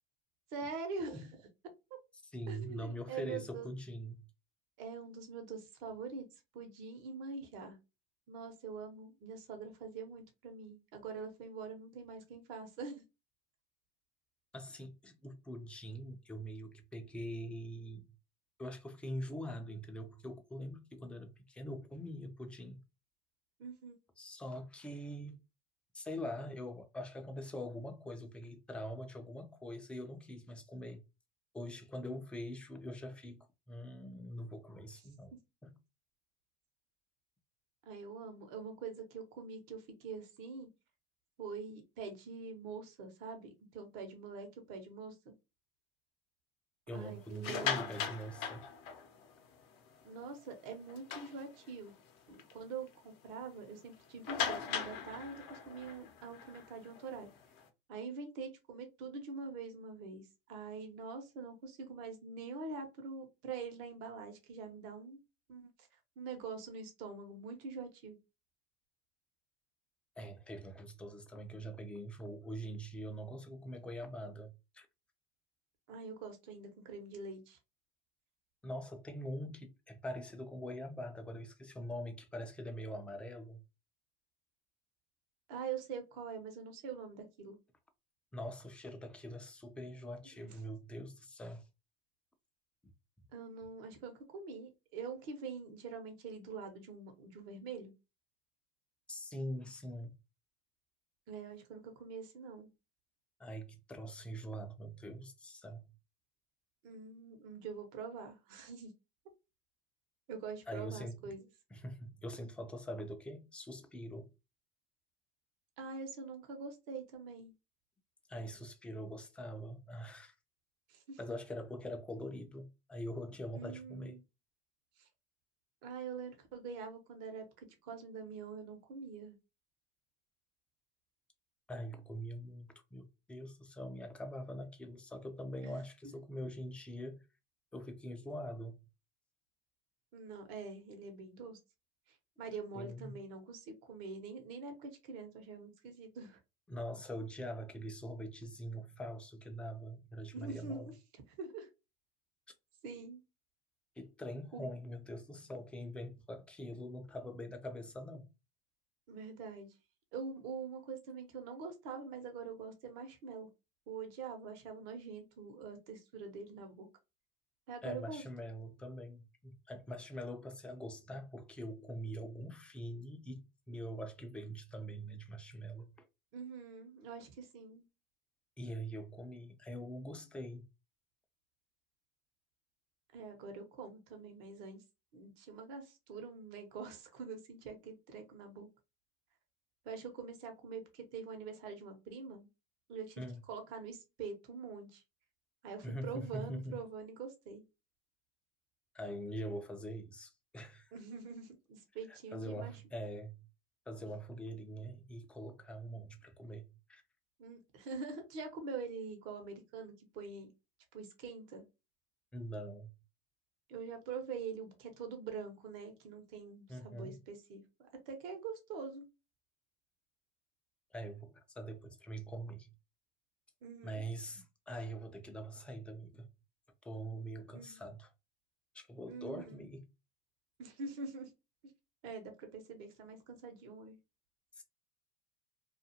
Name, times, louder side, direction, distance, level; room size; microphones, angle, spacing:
voice 1, 0.5-1.3 2.5-3.7 4.8-6.3 6.5-7.8 8.3-13.0 23.6-24.0 32.0-32.2 37.9-40.7 41.4-45.3 46.9-47.9 50.0-51.9 52.3-57.3 57.9-65.2 65.5-65.7 66.2-68.2 75.9-77.6 85.5-87.6 93.3-97.9 101.3-102.7 106.8-108.9 110.3-111.4 115.8-117.5 120.9-121.2 123.5-124.2 125.0-125.1 125.8-127.5 127.8-129.4 135.6-135.8 140.1-141.6 142.4-146.4 150.3-150.9 151.4-151.7 152.8-153.2 154.5-154.7 159.1-159.7 160.1-163.5 163.9-166.9 167.7-168.2 176.3-177.8 183.1-184.8 185.1-188.7 189.8-192.5 192.9-193.2 193.5-195.0 195.6-197.6 200.9-202.7 207.4-210.5 210.9-211.6 213.7-219.1 223.6-224.0 227.5-227.8 229.1-229.7 230.6-231.3 232.0-234.0, right 5 dB, 60° right, 0.9 m, -45 dB
voice 2, 2.3-4.3 14.5-18.1 18.6-22.8 24.2-25.4 25.9-31.0 31.5-35.3 35.6-35.8 46.9-48.6 70.2-74.9 78.6-83.6 88.3-91.6 92.8-92.9 99.1-100.1 103.4-105.9 110.7-111.3 111.7-114.3 118.3-120.4 121.2-124.2 131.7-137.2 137.7-138.8 142.7-143.2 146.7-150.9 154.0-158.3 167.8-176.1 178.6-180.7 193.2-193.4 195.8-196.8 198.9-200.9 202.1-203.5 203.9-207.0 212.3-212.9 216.7-217.2 220.9-222.7 223.8-226.3 226.8-228.1 228.7-229.9 234.5-234.6, equal, 5° left, 0.4 m, -44 dB
sound 1, 47.3-49.4 49.9-50.0 50.4-50.5 50.9-51.9 52.4-52.5 52.9-53.0 54.2-57.6, left 7 dB, 60° left, 0.8 m, -39 dB
2.4 x 2.4 x 2.7 m
hypercardioid pair, 95°, 29 cm